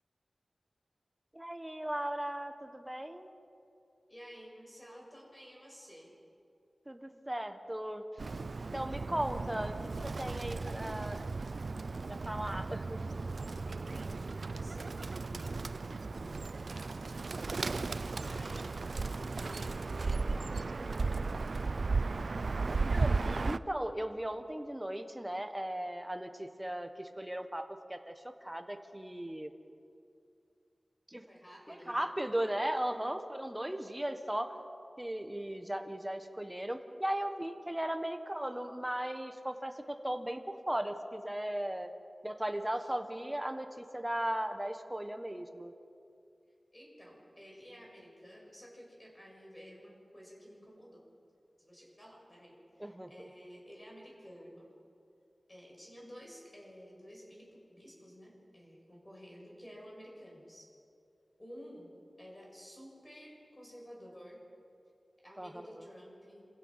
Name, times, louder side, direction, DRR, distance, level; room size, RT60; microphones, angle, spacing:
voice 1, 1.3-3.3 6.8-8.3 8.7-11.2 12.1-13.2 22.8-29.5 31.1-31.3 31.7-34.6 35.0-41.9 42.2-45.7 52.8-53.3 65.4-65.8, right 1 dB, 10° right, 7 dB, 1.4 m, -37 dB
voice 2, 4.1-6.1 13.6-21.3 31.3-32.0 42.8-42.9 46.7-51.0 51.6-54.7 55.5-60.7 61.4-61.9 62.2-64.4 65.2-66.4, equal, 20° left, -2 dB, 6.9 m, -52 dB
Bird, 8.2-23.6, right 3 dB, 65° right, 0.4 m, -35 dB
28.0 x 16.0 x 5.8 m, 2.5 s
wide cardioid pair, 80°, 0 cm